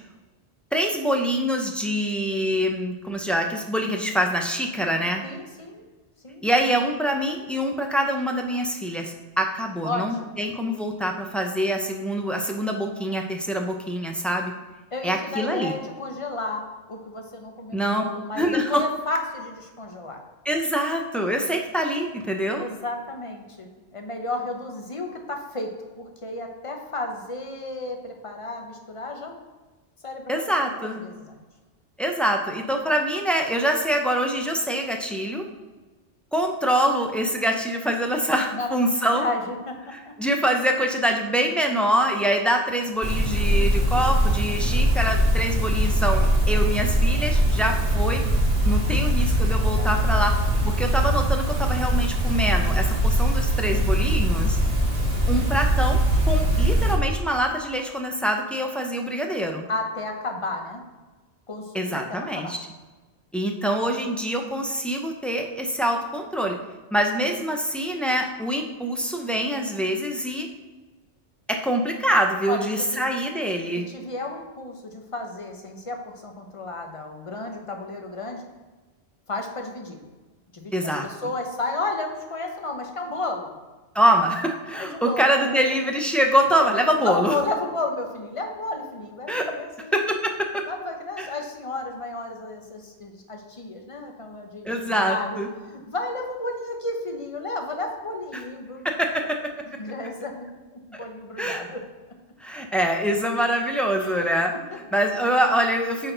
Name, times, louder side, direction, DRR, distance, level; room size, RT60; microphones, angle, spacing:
voice 1, 0.7-5.2 6.4-14.5 15.0-15.7 17.7-18.0 18.4-18.8 20.4-22.6 30.3-31.0 32.0-35.5 36.3-39.3 39.9-48.2 48.6-50.3 50.6-54.6 55.3-56.0 56.3-59.7 61.7-62.6 63.3-66.6 66.9-70.5 71.5-73.9 80.7-81.1 83.9-87.3 89.3-89.5 89.9-90.6 91.2-91.3 94.6-95.5 98.8-99.4 101.4-101.6 102.4-106.1, equal, ahead, 2 dB, 0.4 m, -25 dB
voice 2, 5.2-5.8 6.2-6.4 9.8-10.3 14.9-16.6 16.9-20.2 22.6-25.7 26.0-29.4 30.0-31.4 38.5-40.1 49.8-50.3 59.7-60.8 61.5-62.5 72.5-73.0 73.7-78.5 79.3-80.0 80.5-83.5 84.7-85.8 87.0-89.9 90.7-98.9 99.8-100.5 100.7-101.8 104.0-104.3, left 2 dB, 30° left, 3 dB, 0.8 m, -32 dB
sound 1, 43.0-57.0, equal, 55° right, 1.7 m, -21 dB
8.7 x 4.2 x 3.9 m, 1.3 s
omnidirectional pair, 1.2 m